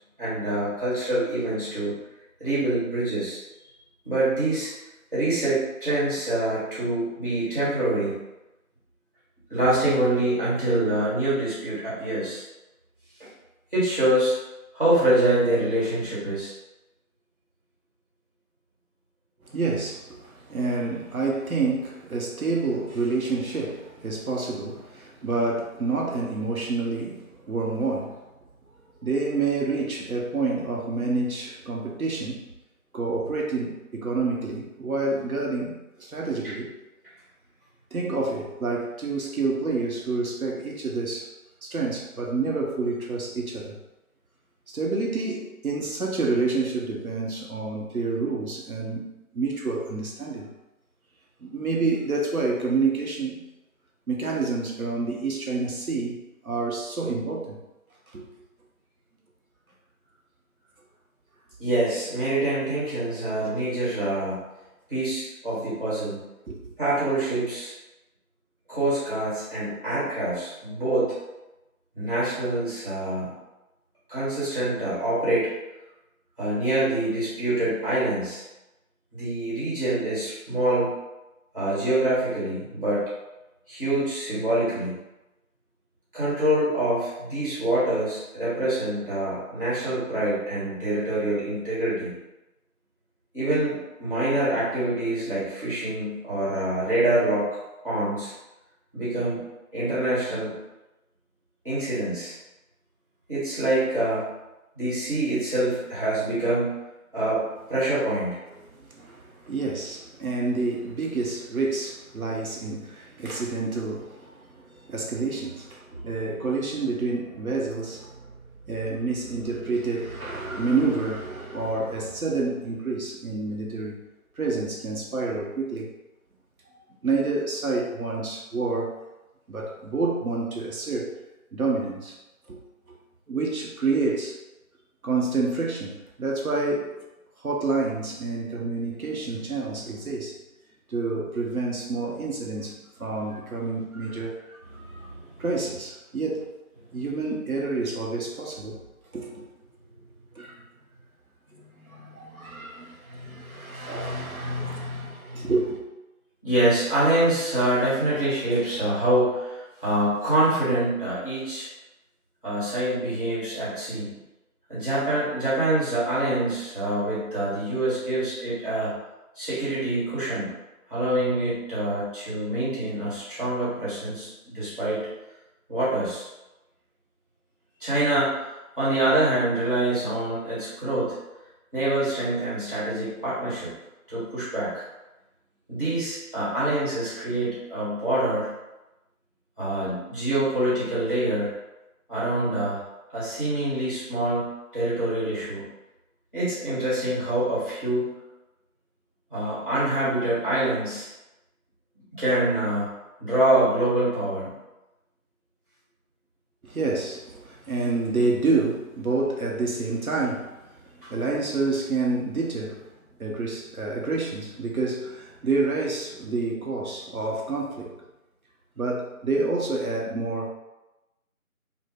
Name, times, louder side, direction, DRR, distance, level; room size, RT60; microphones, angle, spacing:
voice 1, 0.2-1.9 2.4-3.4 4.0-4.7 5.1-8.2 9.5-12.4 13.2-13.3 13.7-14.3 14.7-16.5 36.4-36.5 61.6-64.4 64.9-66.2 66.8-67.7 68.7-71.1 71.9-73.3 74.1-75.5 76.4-78.4 79.1-80.9 81.5-83.1 83.7-84.9 86.1-92.1 93.3-97.6 97.8-98.3 98.9-99.4 99.7-100.6 101.6-102.4 103.3-104.3 104.8-106.7 107.1-108.4 144.9-145.4 156.4-161.7 162.4-164.1 164.7-168.9 169.3-170.5 170.9-175.0 175.7-176.3 177.8-181.1 181.7-183.7 184.1-184.8 185.7-188.5 189.6-191.5 192.1-192.8 193.1-194.4 194.7-195.7 196.3-198.1 199.3-201.1 202.2-202.9 203.2-204.5 211.0-211.1, right 1 dB, 35° right, -11 dB, 1.4 m, -25 dB
voice 2, 19.4-28.2 29.0-32.5 32.9-36.8 37.9-41.3 41.6-43.8 44.7-49.1 49.3-50.5 51.4-53.4 54.1-56.2 56.4-57.6 58.1-58.2 66.5-66.7 108.7-118.3 118.6-124.0 124.4-125.9 127.0-128.9 129.5-131.2 131.5-132.2 132.5-132.6 133.3-134.4 135.0-137.0 137.4-140.3 140.9-145.1 145.4-146.5 146.9-148.8 149.1-149.4 150.3-150.6 151.5-155.8 206.6-210.8 211.1-212.9 213.2-218.0 218.8-220.5, right 3 dB, 75° right, -1 dB, 0.7 m, -28 dB
2.3 x 2.0 x 3.2 m, 0.98 s
figure-of-eight pair, 180°, 43 cm